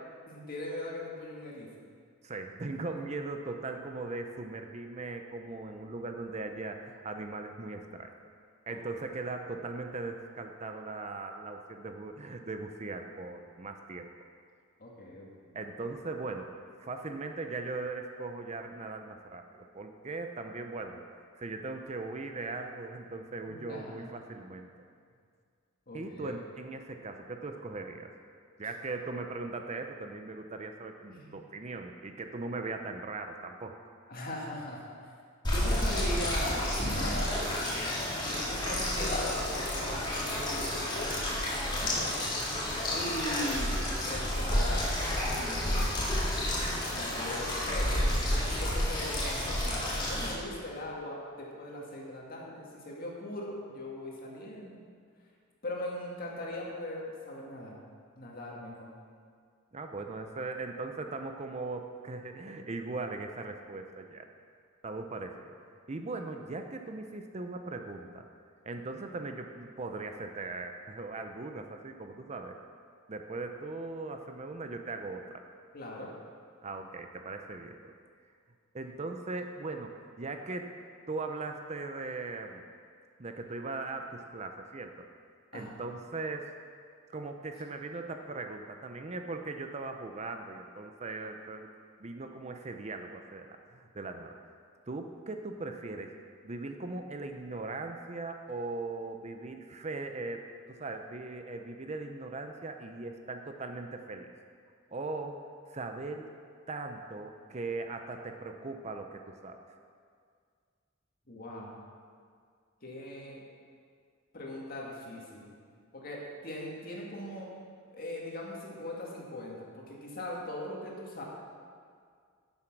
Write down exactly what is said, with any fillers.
Sentiré de verdad que me pongo un erizo. Sí, tengo miedo total como de sumergirme como en un lugar donde haya animales muy extraños. Entonces queda totalmente descartada la, la opción de, bu- de bucear por más tiempo. Ok, ok. Entonces, bueno, fácilmente ya yo escojo ya nadar más rápido. Porque también, bueno, si yo tengo que huir de algo, entonces huyo muy fácilmente. Ok. Y tú en, en ese caso, ¿qué tú escogerías? Ya que tú me preguntaste eso, también me gustaría saber tu, tu opinión y que tú no me veas tan raro tampoco. Yo preferiría yo preferiría el, el buceo y pues nadar porque siento que cuando uno usa el agua después de las seis de la tarde, si se ve oscuro, yo voy saliendo. Pero me encantaría poder saber nadar, nadar mejor. Ah, bueno, ese- entonces estamos como que igual en esa respuesta ya. Estamos parecidos. Y bueno, ya que tú me hiciste una pregunta, entonces también yo podría hacerte algunas, así como tú sabes. Después de tú hacerme una, yo te hago otra. Claro. Ah, ok, te parece bien. Entonces, bueno, ya que tú hablaste de, de que tú ibas a tus clases, ¿cierto? Ajá. Entonces, como que se me vino esta pregunta. También es porque yo estaba jugando y entonces eh, vino como ese diálogo así de la, de la nada. ¿Tú qué tú prefieres? ¿Vivir como en la ignorancia o vivir fe, eh, tú sabes, vi- eh, vivir en la ignorancia y estar totalmente feliz? ¿O saber tanto que hasta te preocupa lo que tú sabes? Wow. Qué pregunta difícil. Porque tiene, tiene como, eh, digamos, cincuenta cincuenta. Porque quizás todo lo que tú sabes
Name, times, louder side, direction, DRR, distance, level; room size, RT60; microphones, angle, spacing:
voice 1, 0.3-1.7 8.7-8.8 14.8-15.6 23.5-24.2 25.9-26.4 31.1-31.4 34.1-35.1 35.5-42.3 42.9-46.1 46.7-54.8 55.6-57.8 58.2-58.9 75.7-76.1 85.5-85.8 111.3-111.8 112.8-113.4 114.3-115.5 115.9-117.5 117.9-121.2, left 1 dB, 45° left, -3 dB, 2.0 m, -40 dB
voice 2, 2.2-8.1 8.7-14.1 15.5-16.5 16.8-21.0 21.4-24.7 25.9-28.1 28.6-33.8 59.7-64.3 64.8-65.6 65.9-68.2 68.6-72.6 73.1-75.4 76.6-77.9 78.7-80.7 81.1-82.6 83.2-85.1 85.5-86.5 87.1-91.7 92.0-94.4 94.9-96.1 96.4-104.3 104.9-105.4 105.7-106.3 106.7-109.6, right 3 dB, 35° right, 5 dB, 0.6 m, -39 dB
sound 1, 35.4-50.3, left 1 dB, 25° left, 2.2 m, -30 dB
9.9 x 7.8 x 6.1 m, 2.1 s
head